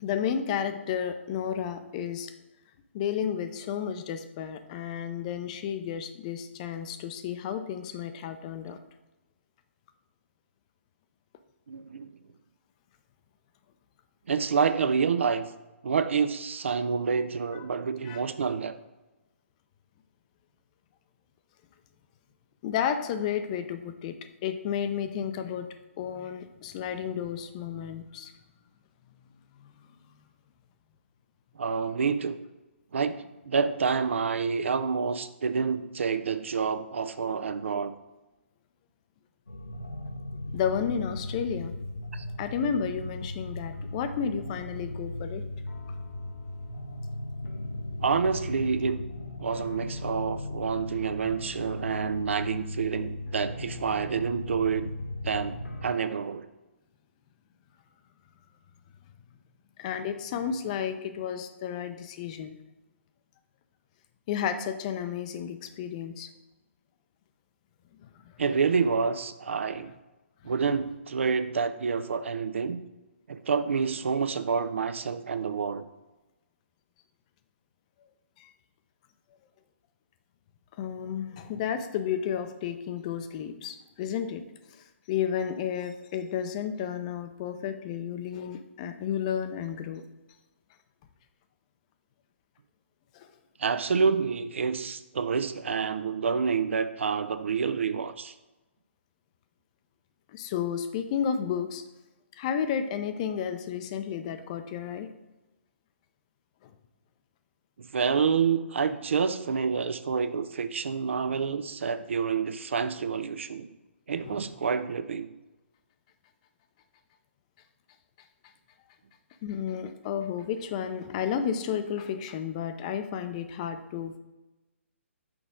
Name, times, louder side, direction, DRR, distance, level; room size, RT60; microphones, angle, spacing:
voice 1, 0.0-2.3 2.9-8.8 17.5-17.6 18.0-18.2 22.6-28.3 40.5-41.7 42.4-45.4 59.8-62.6 64.3-66.3 68.0-68.1 70.4-70.5 78.4-78.5 80.8-84.4 84.7-90.0 93.1-93.3 100.3-101.8 102.3-105.1 106.6-106.7 114.2-114.5 119.4-124.2, left 8 dB, 30° left, 9 dB, 0.5 m, -32 dB
voice 2, 11.7-12.1 14.3-15.5 15.8-18.7 31.6-32.4 32.9-37.9 42.1-42.2 48.0-49.0 49.4-54.9 55.2-55.6 55.8-56.5 68.4-69.9 70.4-72.8 73.3-75.8 93.6-98.3 107.8-113.7 114.1-115.3, right 5 dB, 65° right, 12 dB, 0.5 m, -28 dB
sound 1, 39.5-55.9, left 1 dB, 80° left, 0.8 m, -37 dB
6.1 x 4.9 x 3.7 m, 1.1 s
figure-of-eight pair, 135°, 7 cm